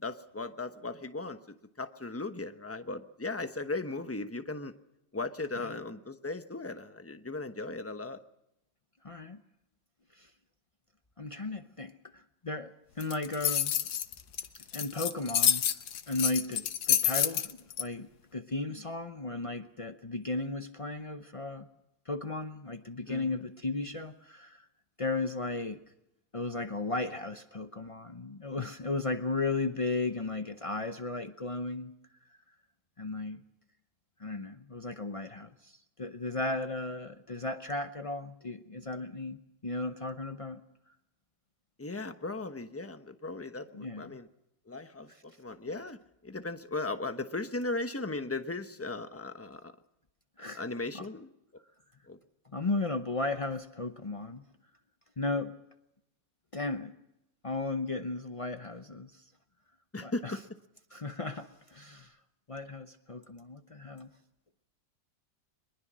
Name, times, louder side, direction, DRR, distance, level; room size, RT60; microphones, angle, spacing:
voice 1, 0.0-4.7 5.1-8.2 23.1-23.3 41.8-44.3 44.7-46.0 46.2-49.7 50.5-51.3 52.1-52.2 59.9-60.4, left 2 dB, 10° left, 8 dB, 0.6 m, -37 dB
voice 2, 9.0-9.4 10.1-10.3 11.2-13.8 14.7-15.6 16.1-21.7 22.0-24.7 25.0-25.8 26.3-31.9 32.3-32.4 33.0-33.4 34.2-40.6 43.7-44.2 45.1-45.2 50.4-50.7 50.9-51.1 52.4-54.4 55.2-55.5 56.5-57.0 57.4-59.2 60.0-60.4 60.9-62.2 62.5-64.1, left 3 dB, 50° left, 7 dB, 0.3 m, -35 dB
sound 1, 13.0-17.8, left 9 dB, 75° left, 1.7 m, -28 dB
23.5 x 21.5 x 6.2 m, 0.86 s
omnidirectional pair, 2.0 m